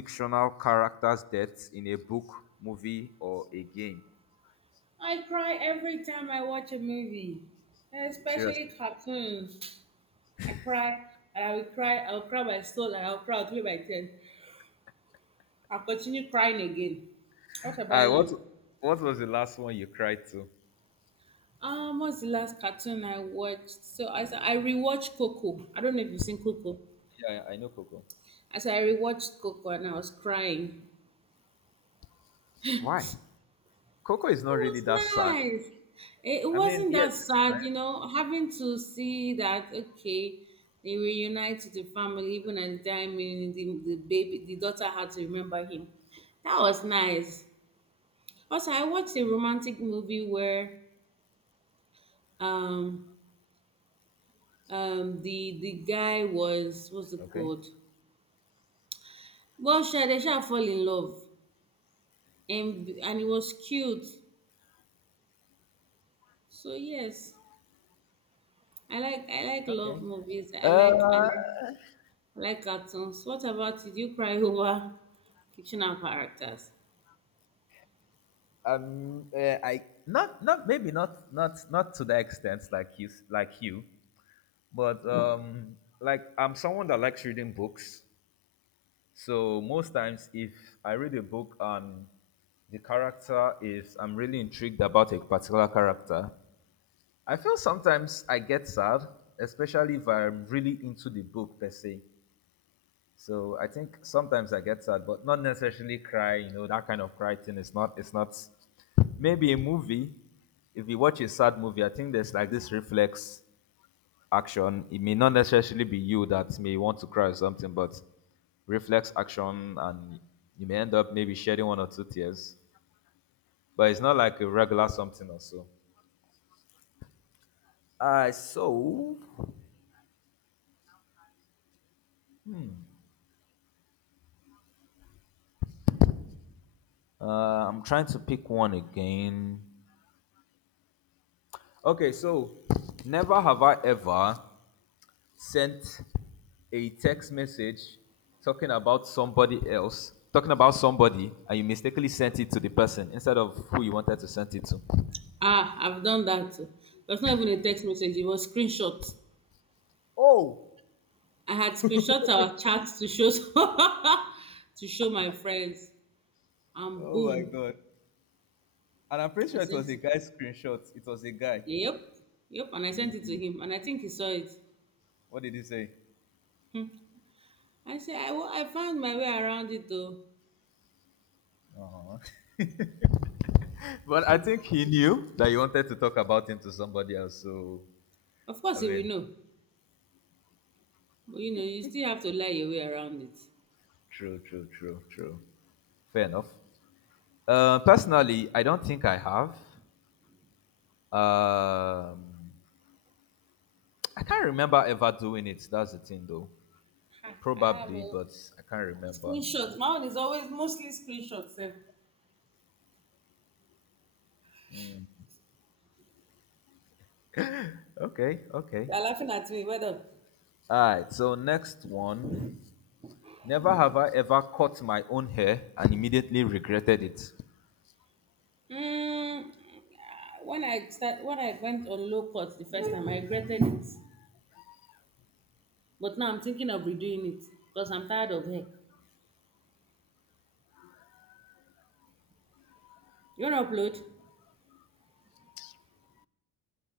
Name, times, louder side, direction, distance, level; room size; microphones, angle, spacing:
voice 1, 0.1-1.5 1.7-4.0 8.4-8.5 10.4-10.7 17.5-18.3 18.8-20.5 27.2-28.0 32.8-33.1 34.1-35.3 36.5-37.1 37.5-37.6 57.2-57.5 69.8-70.0 70.6-71.8 78.6-79.8 80.1-83.8 84.7-85.8 86.0-88.0 89.2-90.5 90.8-92.1 92.7-96.3 97.3-99.1 99.4-102.0 103.2-108.5 109.2-110.1 110.8-113.4 114.3-117.9 118.7-120.2 120.6-122.5 123.8-125.6 128.0-129.5 132.5-132.9 137.2-139.6 141.8-144.4 145.4-146.0 146.7-148.0 148.4-155.0 157.3-157.4 160.2-160.5 161.8-162.0 162.4-162.5 167.0-167.7 169.1-170.8 171.1-171.6 172.9-173.4 175.3-175.9 181.8-182.3 182.6-187.8 188.8-189.0 194.1-195.4 196.1-196.4 197.5-199.5 201.1-202.5 204.2-206.5 207.4-209.4 214.7-215.1 217.3-218.9 220.7-222.5 223.4-227.3 245.6-245.7, left 16 dB, 55° left, 0.4 m, -28 dB
voice 2, 5.0-7.4 7.9-9.8 10.5-11.1 11.3-14.7 15.7-17.1 17.6-18.3 21.6-26.8 28.3-30.8 32.6-33.1 34.5-35.7 36.0-40.3 40.8-45.9 46.1-47.4 48.5-50.8 52.4-53.0 54.7-57.7 59.0-61.1 62.5-64.1 66.5-67.3 68.9-71.4 72.4-74.9 75.6-76.6 155.4-156.7 157.1-159.1 161.5-165.8 166.7-167.5 169.5-169.8 171.7-172.0 172.5-174.5 176.7-176.9 177.9-180.2 184.3-184.4 188.5-189.3 191.3-193.3 207.2-208.2 209.3-211.8 214.5-214.9 218.9-220.0 222.2-222.6 223.0-223.8 228.7-233.9 236.0-237.4 237.8-238.7 243.4-244.1, right 4 dB, 15° right, 0.4 m, -31 dB
10.5 x 5.1 x 7.2 m
supercardioid pair, 55°, 46 cm